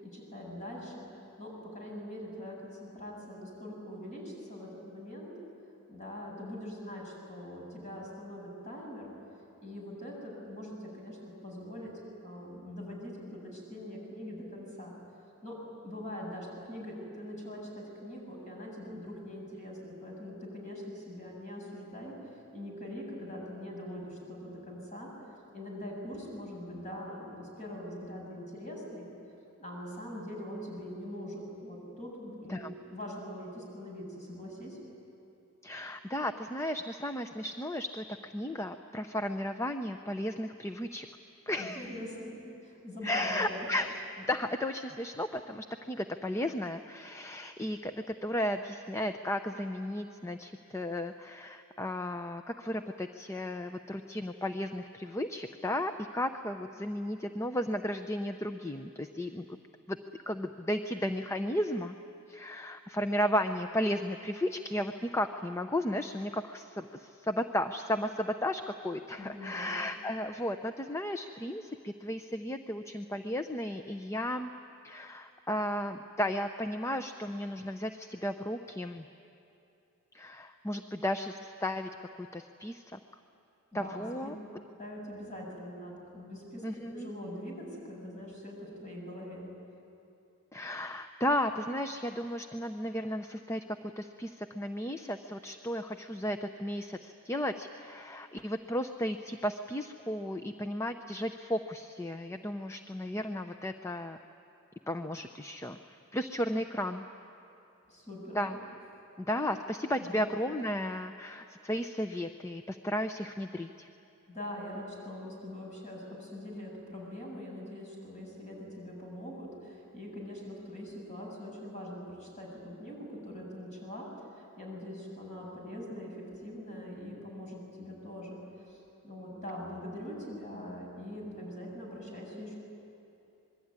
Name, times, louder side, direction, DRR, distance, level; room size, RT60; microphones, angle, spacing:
voice 1, 0.0-1.1 1.4-5.3 5.9-9.1 9.6-11.9 12.2-15.0 15.4-22.1 22.5-25.1 25.5-29.1 29.6-34.8 41.6-42.4 42.6-43.7 69.2-69.8 83.7-84.3 84.8-86.6 86.9-89.5 107.9-108.4 110.0-110.3 114.3-124.1 124.3-126.2 126.4-132.5, left 1 dB, 35° left, -1 dB, 7.7 m, -43 dB
voice 2, 35.6-41.1 41.5-41.9 43.0-59.4 59.9-60.0 60.3-61.9 62.3-74.5 74.8-79.1 80.1-81.9 82.3-83.0 83.7-84.3 86.6-87.1 90.5-93.6 94.0-104.2 104.9-105.8 106.1-107.0 108.3-108.6 109.2-113.9, left 1 dB, 15° left, 7 dB, 0.6 m, -34 dB
26.5 x 21.5 x 9.6 m, 2.8 s
head